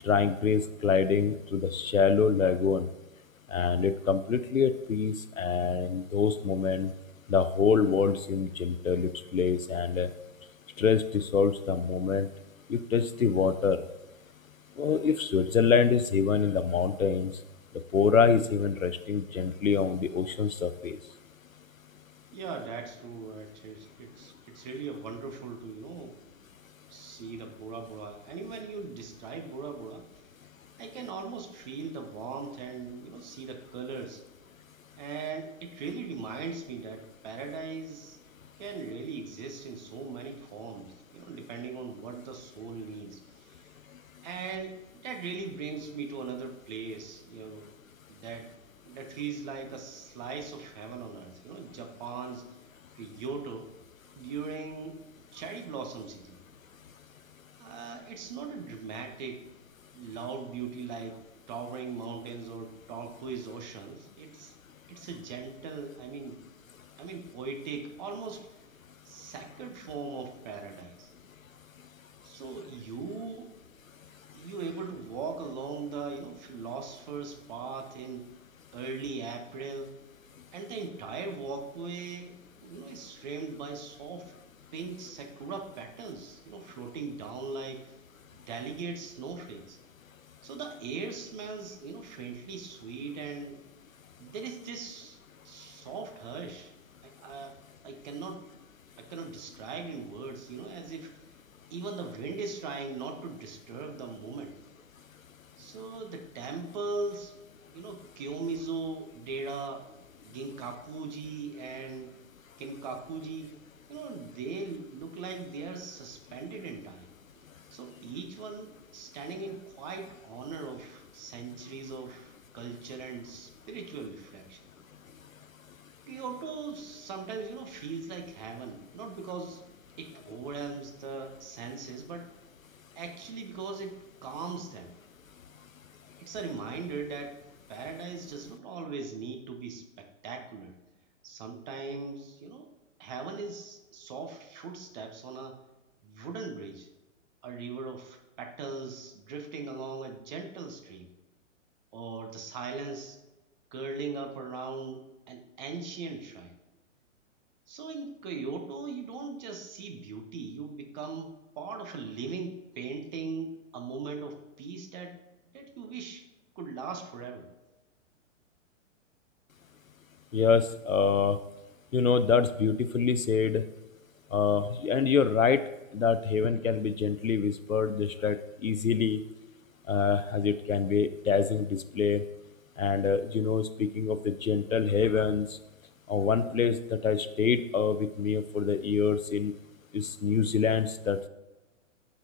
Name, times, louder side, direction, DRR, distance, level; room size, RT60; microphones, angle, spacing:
voice 1, 0.0-2.9 3.5-6.9 7.3-10.1 10.8-12.3 12.7-13.8 14.8-17.4 17.7-21.1 43.9-44.2 74.3-74.4 136.1-136.2 170.3-171.4 171.9-173.6 174.3-175.6 175.9-179.2 179.9-182.2 182.8-185.6 186.1-189.5 189.9-191.3, left 6 dB, 90° left, 12 dB, 0.5 m, -26 dB
voice 2, 22.3-26.2 26.9-30.0 30.8-34.2 35.0-38.2 38.6-43.5 44.2-47.7 48.1-48.5 48.8-52.5 53.0-53.7 54.2-55.0 55.3-56.4 57.6-59.4 59.9-61.2 61.5-64.5 64.9-66.4 67.0-68.5 69.0-71.1 72.2-73.5 74.3-78.3 78.7-79.9 80.5-82.4 82.6-84.3 84.7-87.9 88.3-89.8 90.4-93.6 94.2-95.2 95.4-96.7 97.0-97.5 97.8-98.4 99.0-101.2 101.7-104.6 105.6-109.8 110.2-112.1 112.6-113.6 113.9-117.1 117.7-124.6 126.1-129.6 130.0-132.3 133.0-133.9 134.2-135.0 136.2-137.3 137.7-140.7 141.2-142.7 143.0-145.6 146.0-146.9 147.4-151.1 151.9-153.2 153.7-156.6 157.7-165.1 165.5-166.2 166.6-167.5, right 4 dB, 35° right, 5 dB, 0.9 m, -39 dB
11.5 x 4.2 x 2.6 m, 1.1 s
figure-of-eight pair, 120°, 39 cm